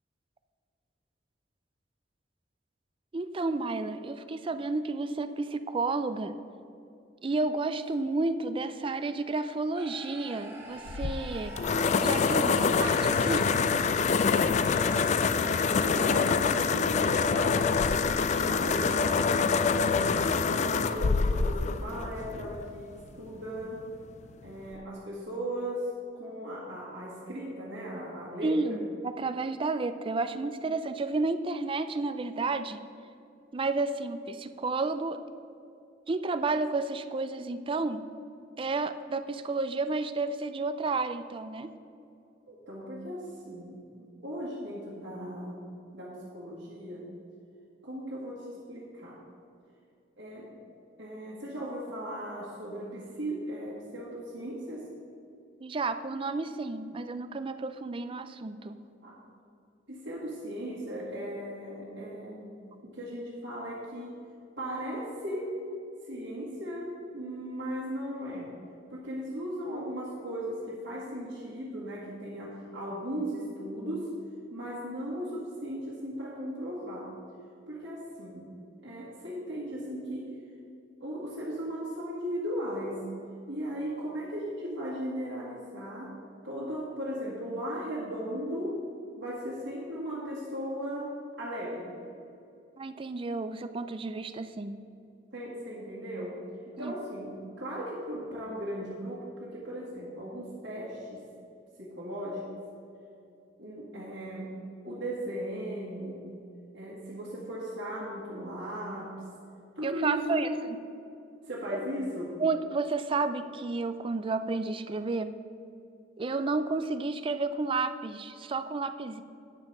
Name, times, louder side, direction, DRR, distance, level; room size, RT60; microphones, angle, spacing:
voice 1, 3.1-6.4 7.2-11.6 12.0-13.6 18.3-18.4 28.4-32.8 33.5-35.2 36.1-38.0 38.6-41.7 55.6-58.8 92.8-94.8 96.8-96.9 109.8-110.8 112.4-115.3 116.2-119.2, right 3 dB, 30° right, 11 dB, 0.4 m, -31 dB
sound 1, 9.7-17.7, right 2 dB, 15° right, 1.3 m, -46 dB
sound 2, 10.9-22.7, left 5 dB, 40° left, 0.3 m, -26 dB
voice 2, 15.4-17.7 18.4-23.8 24.4-28.8 42.5-45.6 45.9-47.1 47.8-49.2 50.2-50.6 51.0-54.9 59.0-59.1 59.9-64.2 64.6-65.6 66.0-68.5 68.9-74.1 74.5-77.2 77.7-78.5 78.8-80.3 81.0-83.1 83.5-86.1 86.4-88.8 89.2-91.9 95.3-96.4 96.8-101.2 101.8-102.6 103.6-106.3 106.7-109.2 109.8-110.5 111.4-112.4, equal, 80° right, -7 dB, 1.9 m, -37 dB
9.6 x 5.6 x 6.6 m, 2.6 s
head